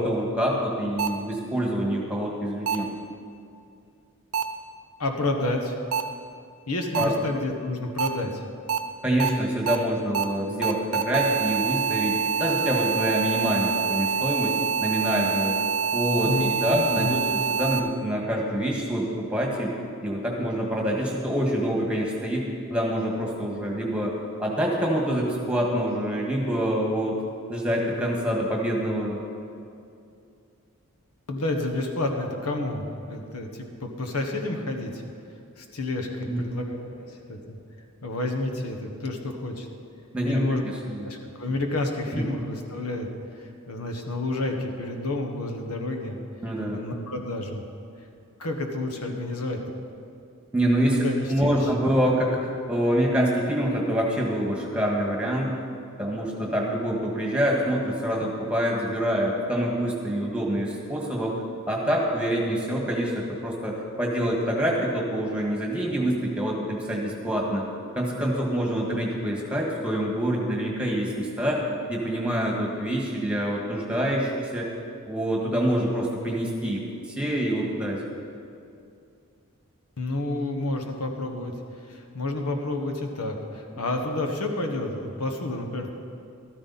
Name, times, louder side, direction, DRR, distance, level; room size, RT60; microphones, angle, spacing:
voice 1, 0.0-2.9 6.9-7.2 9.0-14.5 14.8-15.6 15.9-19.7 20.0-24.1 24.4-27.2 27.5-29.2 36.3-36.4 40.1-41.1 42.1-42.3 46.4-46.8 50.5-55.6 56.0-61.4 61.7-67.6 67.9-74.7 75.1-76.8 77.1-78.0, equal, 5° right, -2 dB, 1.7 m, -26 dB
sound 1, 1.0-1.1 2.7-2.8 4.3-4.4 5.9-6.0 6.9-7.0 8.0-8.1 8.7-8.8 9.2-9.3 9.7-9.8 10.1-10.2 10.6-17.8, right 6 dB, 85° right, 0.8 m, -25 dB
voice 2, 5.0-5.8 6.7-8.4 16.2-17.1 31.3-35.0 35.6-37.6 38.0-39.7 40.2-40.6 41.0-43.1 43.3-46.2 46.7-47.6 48.4-49.6 51.0-51.7 80.0-85.9, left 2 dB, 90° left, 3 dB, 1.3 m, -30 dB
14.0 x 13.5 x 4.2 m, 2.5 s
head